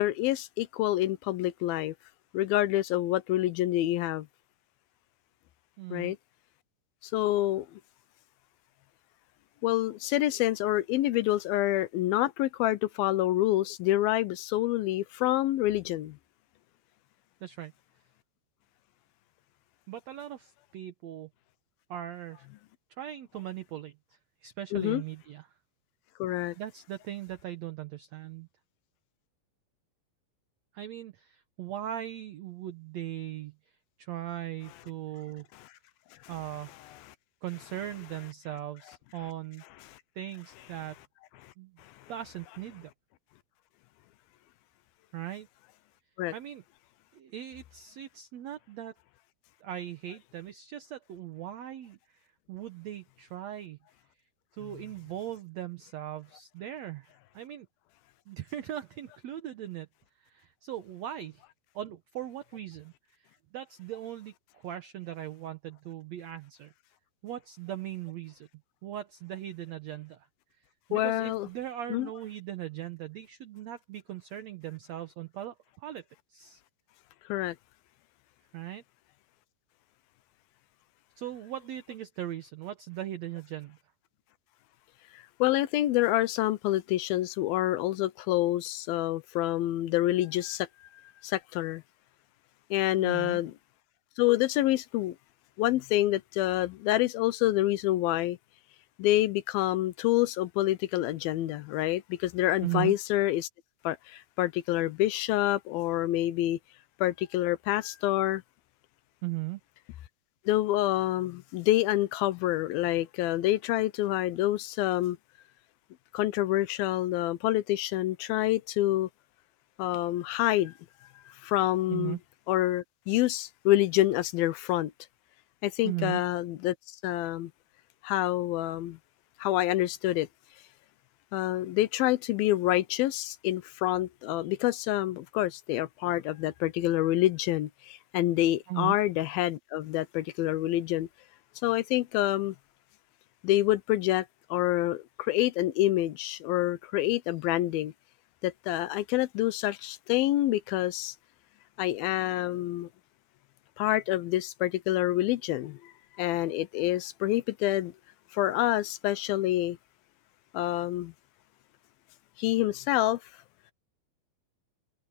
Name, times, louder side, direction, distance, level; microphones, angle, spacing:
voice 1, 0.0-1.9 2.3-4.3 5.9-6.2 7.1-7.8 9.6-16.2 24.7-25.0 26.2-26.6 46.2-46.3 70.9-71.5 71.9-72.1 77.3-77.6 85.4-90.7 91.2-91.8 92.7-93.5 94.2-95.2 95.6-98.4 99.0-103.5 103.8-106.6 107.0-108.4 110.5-115.2 116.1-119.1 119.8-120.7 121.4-122.2 122.5-124.9 125.6-126.8 127.0-127.5 128.0-129.0 129.4-130.3 131.3-141.1 141.6-142.6 143.4-144.3 144.5-147.9 148.4-151.1 151.8-152.9 153.8-155.9 156.2-157.9 158.3-159.8 160.5-161.1 162.4-163.2, left 15 dB, 80° left, 2.6 m, -27 dB
voice 2, 5.8-6.1 17.4-17.7 19.9-21.3 21.9-22.5 23.0-25.5 26.5-28.5 30.7-33.6 34.0-35.5 36.3-36.7 37.4-39.6 40.1-41.0 41.6-41.8 42.1-42.9 45.1-45.5 46.3-46.6 47.1-48.9 49.6-53.8 54.6-57.7 58.3-59.9 60.2-61.4 61.7-66.7 67.2-68.5 68.8-70.3 70.9-76.0 76.3-76.6 78.5-78.8 81.2-83.8 92.9-93.4 102.6-102.9 109.2-109.6 121.9-122.2 125.8-126.2 138.7-139.0, right 13 dB, 70° right, 1.7 m, -39 dB
omnidirectional pair, 4.3 m